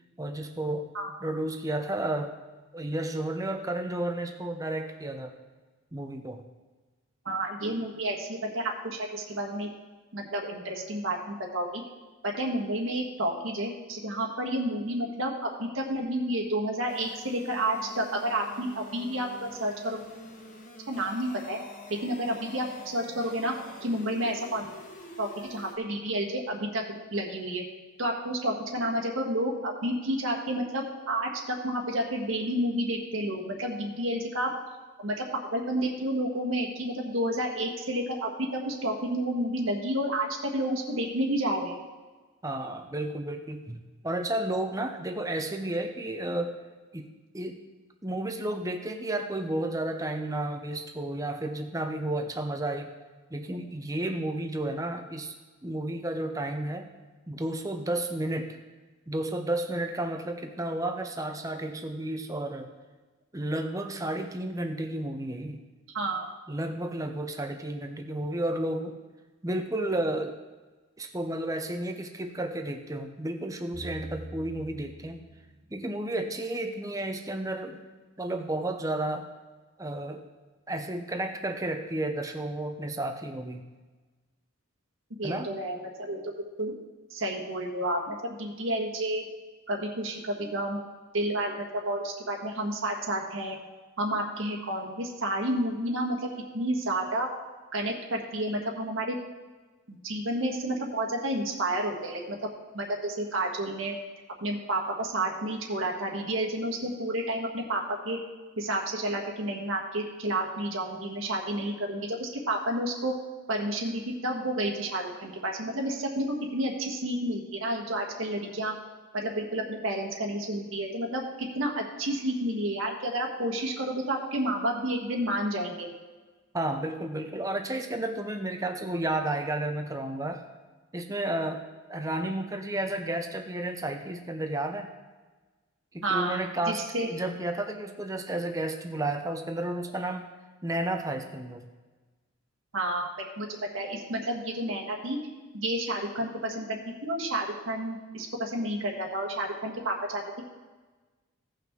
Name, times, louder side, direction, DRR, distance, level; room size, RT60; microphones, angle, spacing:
voice 1, 0.2-0.9 1.2-2.4 2.7-5.4 5.9-6.5 42.4-46.6 46.9-47.1 47.3-47.6 48.0-52.9 53.3-55.3 55.6-56.9 57.3-58.6 59.1-62.7 63.3-65.6 66.5-69.0 69.4-70.4 71.0-75.2 75.7-77.8 78.2-79.3 79.8-80.2 80.7-83.7 85.2-85.5 126.5-130.5 130.9-134.9 135.9-140.3 140.6-141.6, right 1 dB, 15° right, 6 dB, 0.8 m, -32 dB
voice 2, 7.2-9.7 10.1-11.8 12.2-20.0 20.9-21.6 21.9-23.5 23.8-24.6 25.2-27.6 28.0-34.5 35.0-41.8 65.9-66.4 85.2-86.7 87.1-89.2 89.7-90.8 91.1-93.6 94.0-96.3 96.5-97.3 97.7-99.2 99.9-102.4 102.7-103.9 104.4-108.2 108.6-113.1 113.5-118.7 119.1-125.9 136.0-136.4 136.7-137.1 142.7-143.1 143.4-145.2 145.5-150.2, right 1 dB, 70° right, 0 dB, 1.5 m, -30 dB
sound 1, 16.9-25.8, left 1 dB, 40° left, 1.2 m, -47 dB
sound 2, 73.7-76.1, equal, 85° left, 2.4 m, -44 dB
16.5 x 5.9 x 3.6 m, 1.3 s
head